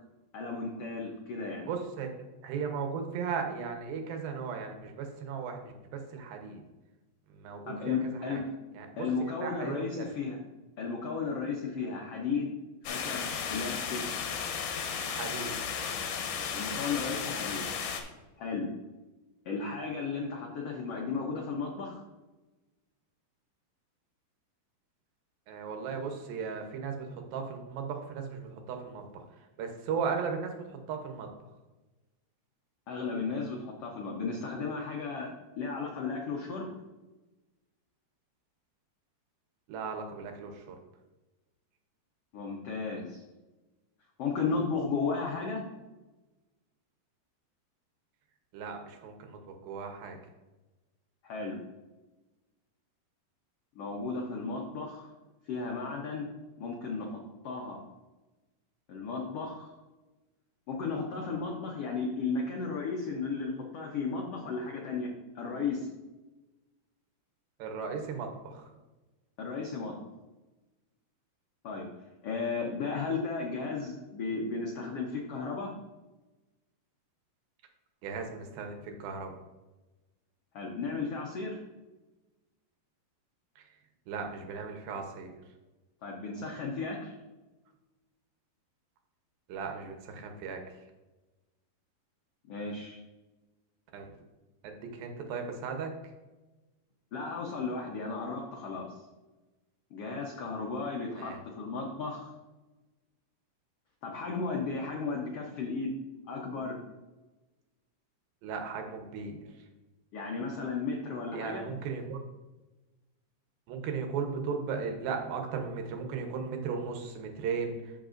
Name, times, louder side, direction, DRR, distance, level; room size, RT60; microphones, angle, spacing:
voice 1, 0.3-1.7 7.7-8.4 9.0-10.4 10.8-12.5 12.8-14.0 16.5-17.7 18.4-18.7 19.4-22.0 32.9-36.7 42.3-43.2 44.2-45.6 51.2-51.6 53.8-55.1 55.5-56.3 56.6-57.8 58.9-59.7 60.7-65.1 65.3-65.9 69.4-70.0 71.6-71.9 72.2-75.7 80.5-81.6 86.0-87.1 92.5-93.0 97.1-99.0 99.9-102.3 104.0-106.0 106.3-106.8 110.1-111.6, left 4 dB, 85° left, -1 dB, 1.3 m, -34 dB
voice 2, 1.7-2.1 2.4-6.6 7.3-8.0 8.3-8.4 8.7-10.1 15.0-15.6 25.5-29.0 29.6-30.6 30.9-31.3 39.7-40.8 48.5-50.2 67.6-68.7 78.0-79.3 83.6-83.7 84.1-85.3 89.5-90.6 93.9-94.1 94.6-95.9 101.2-101.4 108.4-109.6 111.3-112.2 113.7-117.9, right 5 dB, 80° right, 4 dB, 2.8 m, -36 dB
sound 1, 12.8-18.0, left 6 dB, 70° left, 2.1 m, -34 dB
14.0 x 5.3 x 2.6 m, 1.1 s
omnidirectional pair, 4.2 m